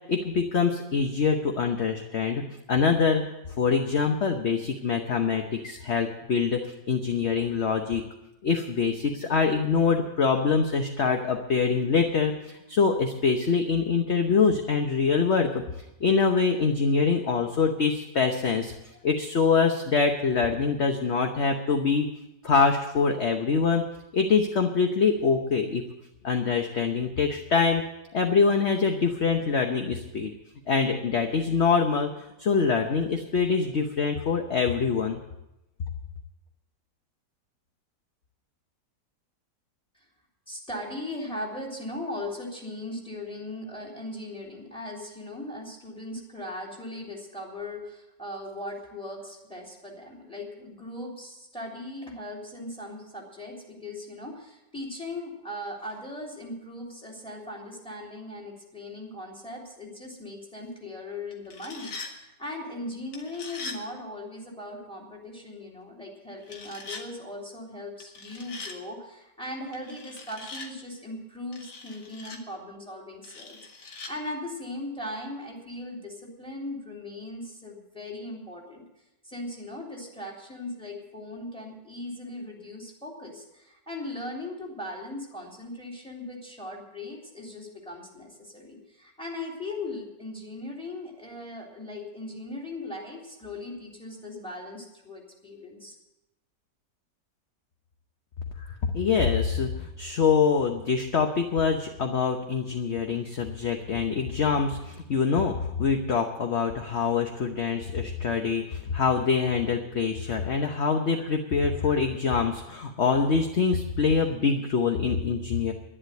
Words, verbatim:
it becomes easier to understand. Another, for example, basic mathematics help build engineering logic. If basics are ignored, problems start appearing later. So, especially in interviews and real work, in a way, engineering also teaches patience. It shows us that learning does not have to be fast for everyone. It is completely okay if understanding takes time. Everyone has a different learning speed, and that is normal. So, learning speed is different for everyone. Study habits, you know, also change during uh, engineering, as you know, as students gradually discover uh, what works best for them. Like group study helps in some subjects because, you know, teaching uh, others improves uh, self understanding, and explaining concepts, it just makes them clearer in the mind. And engineering is not always about competition, you know, like helping others also helps you grow, and healthy discussions just improves thinking and problem solving skills. And at the same time, I feel discipline remains uh, very important, since, you know, distractions like phone can easily reduce focus, and learning to balance concentration with short breaks is just becomes necessary. And I feel engineering uh, like engineering life slowly teaches this balance through experience. Yes, so this topic was about engineering subject and exams. You know, we talk about how students study, how they handle pressure, and how they prepare for exams. All these things play a big role in engineering.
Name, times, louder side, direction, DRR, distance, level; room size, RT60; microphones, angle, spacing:
voice 1, 0.1-2.4 2.7-3.2 3.6-6.6 6.9-8.0 8.4-15.6 16.0-18.7 19.0-22.1 22.4-23.8 24.1-25.8 26.2-27.8 28.1-30.3 30.7-32.1 32.4-35.2 98.7-115.7, left 5 dB, 45° left, 4 dB, 1.1 m, -24 dB
voice 2, 40.5-78.8 79.2-96.0, left 1 dB, 5° left, -1 dB, 3.3 m, -39 dB
sound 1, 61.3-62.1 63.1-63.8 66.4-67.0 68.0-68.8 69.7-70.7 71.5-72.4 73.2-74.1, left 3 dB, 75° left, 2.3 m, -41 dB
11.5 x 11.0 x 7.9 m, 0.92 s
omnidirectional pair, 1.9 m